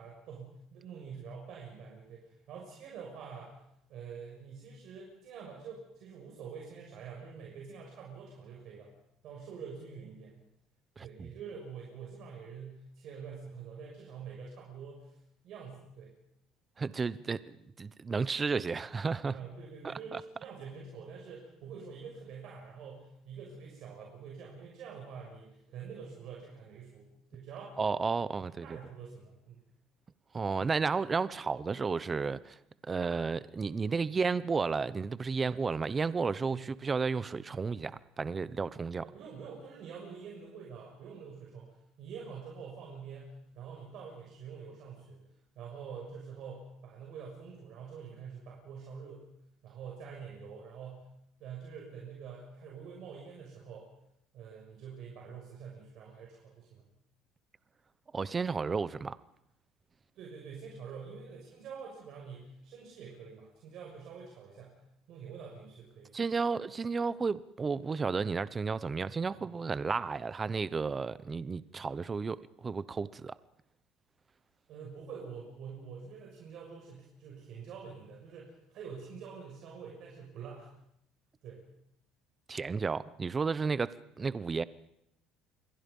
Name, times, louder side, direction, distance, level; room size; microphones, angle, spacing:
voice 1, 0.0-3.6 3.9-8.9 9.2-10.5 11.0-15.2 15.4-16.1 19.3-27.8 28.6-29.6 36.5-36.7 39.0-45.2 45.5-49.3 49.6-51.1 51.4-53.9 54.3-56.9 60.2-64.8 65.1-66.2 69.4-69.6 74.7-80.7 81.4-81.7, right 6 dB, 55° right, 6.7 m, -46 dB
voice 2, 11.0-11.3 16.8-17.4 17.8-19.3 19.8-20.2 27.8-28.7 30.3-32.6 32.9-39.0 58.1-59.2 66.1-73.3 82.5-84.6, right 4 dB, 20° right, 0.8 m, -32 dB
28.0 x 22.0 x 5.5 m
cardioid pair, 130°, 0 cm